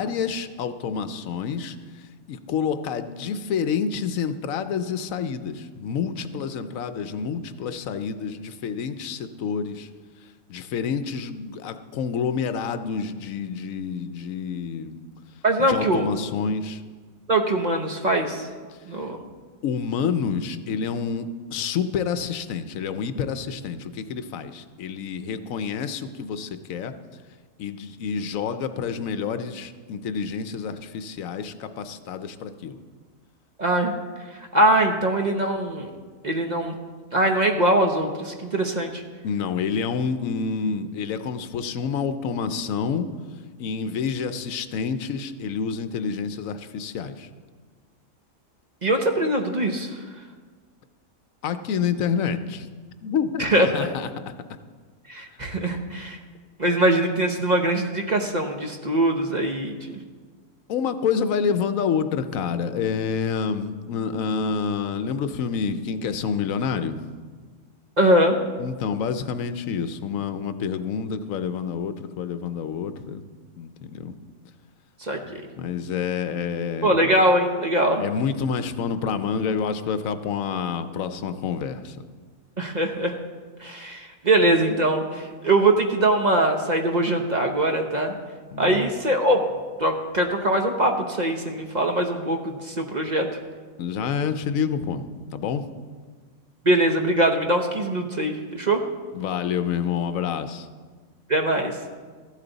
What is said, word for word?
várias automações e colocar diferentes entradas e saídas, múltiplas entradas, múltiplas saídas, diferentes setores, diferentes conglomerados de, de, de, Mas não de é automações. Que o, não é o que o Humanos faz? No... O Humanos, ele é um super assistente, ele é um hiper assistente. O que, que ele faz? Ele reconhece o que você quer e, e joga para as melhores inteligências artificiais capacitadas para aquilo. Ah, ah, então ele não, ele não, ah, ele não é igual às outras. Que interessante. Não, ele é um, um, ele é como se fosse uma automação e em vez de assistentes, ele usa inteligências artificiais. E onde você aprendeu tudo isso? Aqui na internet. Mas imagino que tenha sido uma grande dedicação de estudos aí. De... Uma coisa vai levando a outra, cara. É, uh, uh, lembra o filme Quem Quer Ser um Milionário? Uhum. Então, basicamente isso. Uma, uma pergunta que vai levando a outra, que vai levando a outra. Entendeu? Saquei. Mas é, é... Pô, legal, hein? Legal. É muito mais pano pra manga, eu acho que vai ficar para uma próxima conversa. Beleza, então. Eu vou ter que dar uma saída, eu vou jantar agora, tá? Aí você... Oh, quero trocar mais um papo disso aí, você me fala mais um pouco do seu projeto. Já eu te ligo, pô. Tá bom? Beleza, obrigado. Me dá uns quinze minutos aí, fechou? Valeu, meu irmão. Um abraço. Até mais.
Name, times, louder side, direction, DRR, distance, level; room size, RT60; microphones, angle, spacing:
voice 1, 0.0-9.9 10.5-15.0 15.6-16.8 18.7-18.8 19.6-26.9 27.6-32.8 39.2-43.1 43.6-47.3 51.4-52.7 53.0-54.1 60.7-67.0 68.6-73.2 73.6-74.2 75.6-77.1 78.0-82.0 88.5-88.9 93.8-95.7 99.1-100.7, left 6 dB, 75° left, 10 dB, 1.1 m, -28 dB
voice 2, 15.4-16.1 17.3-18.5 18.8-19.2 33.6-34.0 34.3-35.9 36.2-36.7 37.1-39.0 48.8-50.1 53.4-53.9 55.1-56.2 56.6-60.0 68.0-68.4 75.0-75.4 76.8-78.1 82.6-83.1 83.6-88.1 88.6-89.5 89.8-93.3 96.6-98.9 101.3-101.8, right 1 dB, 35° right, 3 dB, 0.9 m, -22 dB
14.0 x 11.5 x 4.0 m, 1.5 s
omnidirectional pair, 1.4 m